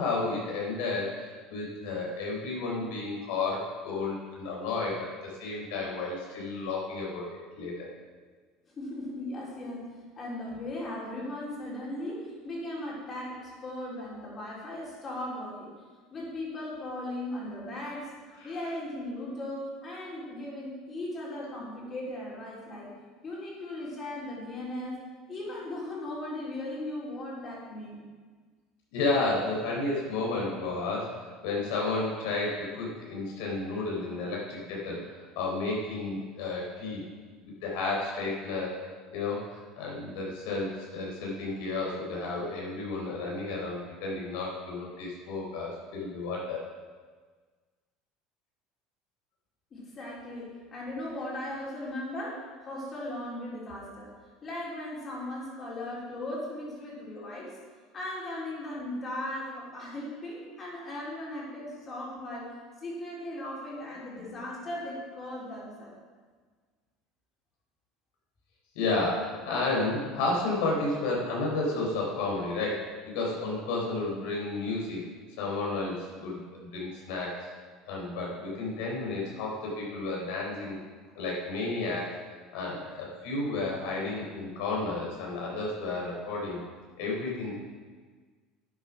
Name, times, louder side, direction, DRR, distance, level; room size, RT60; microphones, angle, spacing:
voice 1, 0.0-7.9 18.4-18.6 28.9-35.1 35.4-37.0 37.5-38.8 39.1-46.6 64.2-64.4 68.8-75.0 75.4-77.5 77.9-80.8 81.2-82.2 82.5-86.6 87.0-87.5, left 3 dB, 80° left, -2 dB, 3.8 m, -32 dB
voice 2, 8.8-15.7 16.1-18.1 18.4-22.9 23.2-25.0 25.3-28.0 49.7-54.1 54.4-57.6 57.9-65.9, left 1 dB, 25° left, -5 dB, 3.7 m, -37 dB
10.5 x 8.7 x 6.0 m, 1.5 s
cardioid pair, 150°, 0 cm